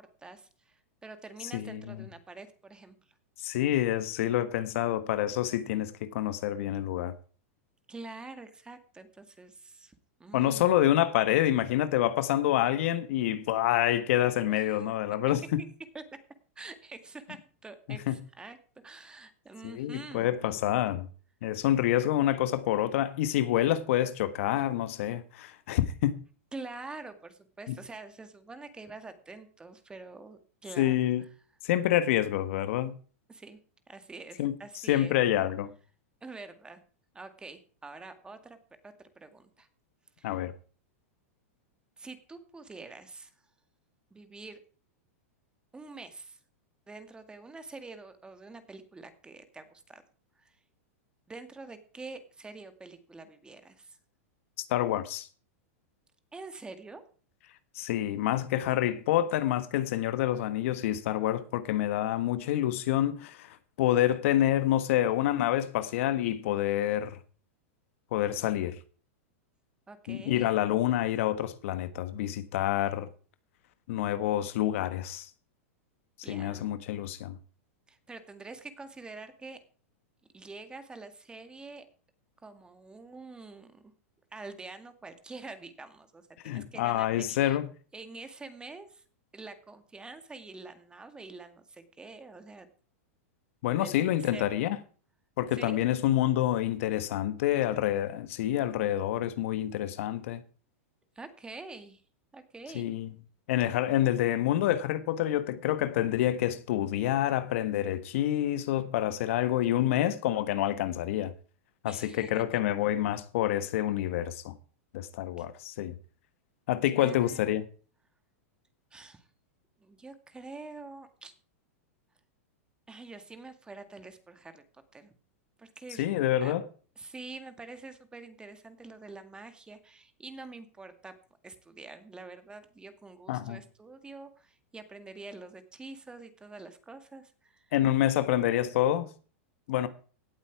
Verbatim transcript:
cortas, pero terminas dentro de Sí, una pared, por ejemplo. sí, es- sí lo he pensado. Para eso sí tienes que conocer bien el lugar. Claro, exacto. Entonces, O no mm, solo de una pared, imagínate, va pasando alguien y pues, ahí quedas en medio, ¿no? De la persona. exacto, exacto. Sí, Ujú. puede pasar. Es un riesgo una cosa por otra. Y si vuelas puedes chocar, no sé. Claro, por supuesto. O sea, se supone que ibas atentos, pero claro, Sí, siempre hay riesgos, ¿verdad? sí, así es, Siem- así siempre es, hay algo. ¿verdad? Ok, ahora otra, pre- otra pregunta. A ver. Si tú pudieras vivir un mes dentro de una serie do- o de una película que te ha gustado, ¿dentro de qué serie o película vivieras? Star Wars. ¿En serio? Sí, más que Harry Potter, más que El Señor de los Anillos y Star Wars, porque me da mucha ilusión poder tener, no sé, una nave espacial y poder, poder salir, Ok, ir a la luna, ir a otros planetas, visitar nuevos lugares. Sí, me hace ya. mucha ilusión. Pero tendrías que considerar que llegas a la serie como un aldeano cualquiera, digamos. O sea, tienes que Ay, ganarte ser, en ese mes la confianza y la nave y la no sé qué. O sea, bueno, sí, lo desde cero. intentaría, porque ¿Sí? también es un mundo interesante, alrededor, sí, alrededor es muy interesante. Ok, ok. Sí, en el, Har- en el de- mundo de Harry Potter yo te, creo que tendría que estudiar, aprender hechizos para hacer algo y un mes como que no alcanzaría. Así que creo que me voy más por ese universo de Star Wars, sí. ¿A ti cuál te Claro. gustaría? Yo creo. Ay, yo sí me fuera tal vez por Harry Potter, Sí, porque de ah, verdad. sí, me parece súper interesante lo de la magia y no me importa p- estudiar. La verdad, yo con gusto Ajá. estudio y aprendería los hechizos y todas las cosas. ¿En un mes aprenderías todos? Bueno.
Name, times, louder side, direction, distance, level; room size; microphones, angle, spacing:
voice 1, 0.0-3.1 7.9-9.9 10.2-10.7 14.6-15.2 15.9-16.0 16.6-18.6 18.8-20.8 26.5-31.0 33.3-33.6 33.9-35.1 36.2-36.8 37.1-38.6 38.8-39.7 40.2-40.4 42.0-43.3 44.1-44.6 45.7-46.4 46.9-50.0 50.4-50.6 51.3-54.0 56.3-57.0 69.9-70.5 76.2-76.8 77.9-79.6 80.3-81.8 82.4-83.9 84.3-87.6 87.9-89.0 89.3-92.7 93.8-94.4 95.5-95.8 101.2-102.0 102.3-102.9 111.8-112.4 115.4-115.5 116.9-117.4 118.9-119.3 119.8-121.3 122.9-124.6 124.9-125.1 125.6-126.0 126.4-126.5 127.0-131.1 131.4-137.7, right 3 dB, 10° right, 2.2 m, -46 dB
voice 2, 1.5-2.0 3.4-7.1 10.3-15.6 17.9-18.2 19.6-21.1 21.4-26.2 27.7-27.8 30.8-31.2 31.6-33.0 34.4-34.5 34.9-35.7 40.2-40.5 54.7-55.3 57.7-67.2 68.1-68.8 70.1-73.1 73.9-75.3 76.3-77.4 86.4-87.7 93.6-94.8 95.4-100.4 102.7-103.1 103.5-111.3 111.8-114.5 114.9-115.9 116.7-117.6 126.0-126.6 133.3-133.6 137.7-139.1 139.7-139.9, left 12 dB, 65° left, 1.5 m, -27 dB
17.5 x 8.2 x 4.8 m
hypercardioid pair, 125°, 8 cm